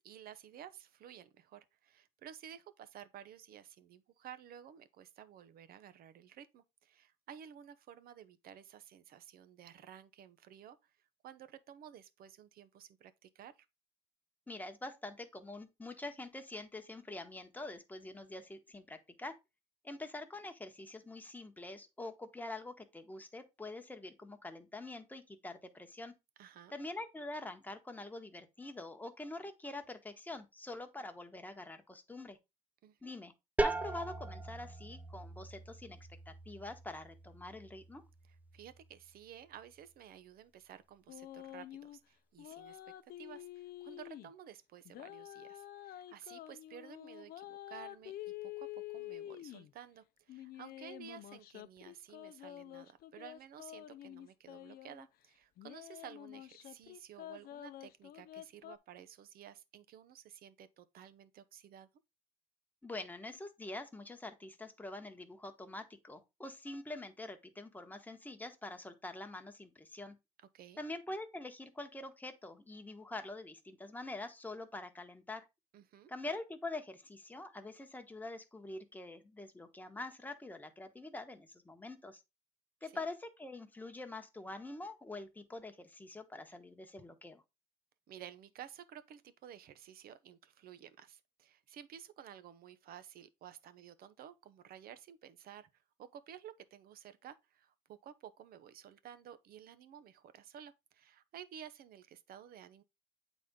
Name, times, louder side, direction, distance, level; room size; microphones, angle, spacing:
voice 1, 0.0-10.9 11.2-13.7 26.4-26.7 32.8-33.1 38.3-48.2 48.4-61.9 70.5-70.8 75.7-76.1 82.8-83.0 88.1-102.8, right 9 dB, 60° right, 0.8 m, -53 dB
voice 2, 14.5-19.4 19.8-26.1 26.7-32.4 33.0-33.3 33.6-38.0 62.8-70.2 70.8-75.4 76.1-82.2 82.8-87.4, left 2 dB, 10° left, 1.1 m, -45 dB
sound 1, 33.6-39.1, right 2 dB, 10° right, 0.5 m, -40 dB
sound 2, 41.1-42.0 42.4-44.3 44.9-49.7 50.3-55.1 55.6-58.8, left 14 dB, 65° left, 0.6 m, -48 dB
8.4 x 4.1 x 3.6 m
cardioid pair, 110°, 17 cm